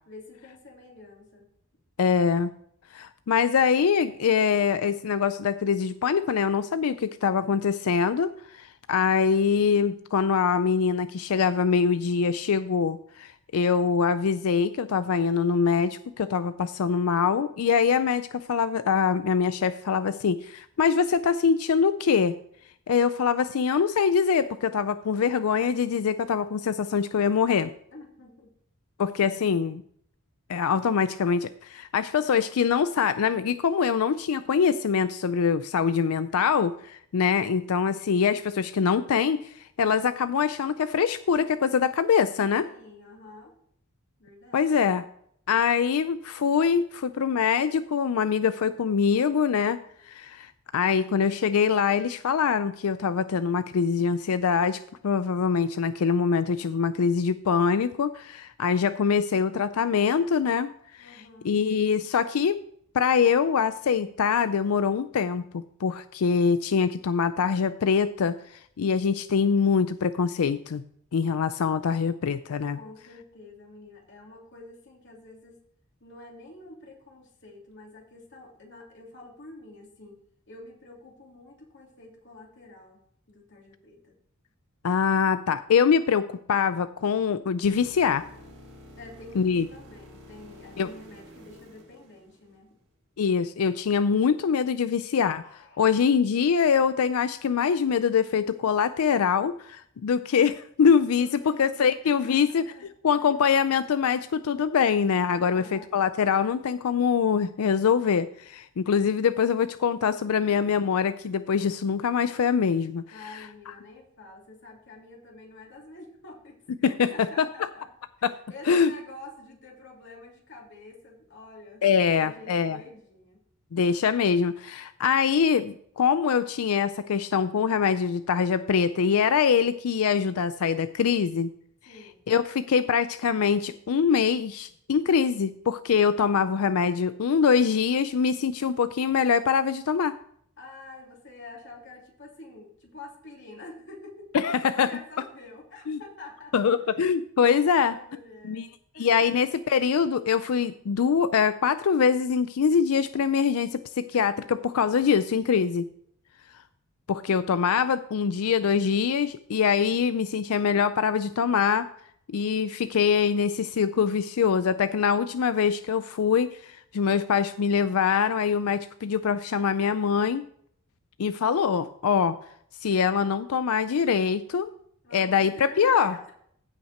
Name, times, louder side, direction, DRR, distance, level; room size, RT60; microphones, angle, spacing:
voice 1, 0.1-1.5 27.9-28.5 42.6-43.6 44.2-44.9 61.0-61.6 72.8-75.6 76.0-80.2 80.5-84.1 89.0-92.8 95.4-95.9 101.1-102.9 103.2-103.4 105.3-105.9 113.1-117.9 118.5-123.4 131.8-132.2 140.6-146.7 147.6-148.7 148.9-149.3 175.0-176.3, left 2 dB, 55° left, -2 dB, 3.1 m, -47 dB
voice 2, 2.0-2.5 2.9-22.3 22.9-27.7 29.0-29.8 30.5-42.6 44.5-45.0 45.5-49.8 50.0-60.7 61.0-62.6 62.9-68.3 68.8-70.8 71.1-72.8 84.8-88.3 89.4-89.7 90.8-90.9 93.2-95.4 95.8-101.3 101.6-102.6 103.0-113.0 116.8-117.5 118.2-118.3 118.7-118.9 121.8-122.8 123.7-131.5 132.3-140.1 144.3-144.9 145.9-146.0 146.5-148.0 148.4-148.7 149.0-155.9 157.1-161.9 162.3-170.4 171.2-172.4 172.8-174.7 175.1-176.1, left 6 dB, 85° left, 12 dB, 0.4 m, -24 dB
sound 1, 87.6-92.7 96.7-96.8, equal, 80° right, 3.8 m, -49 dB
15.5 x 5.7 x 4.3 m, 0.66 s
head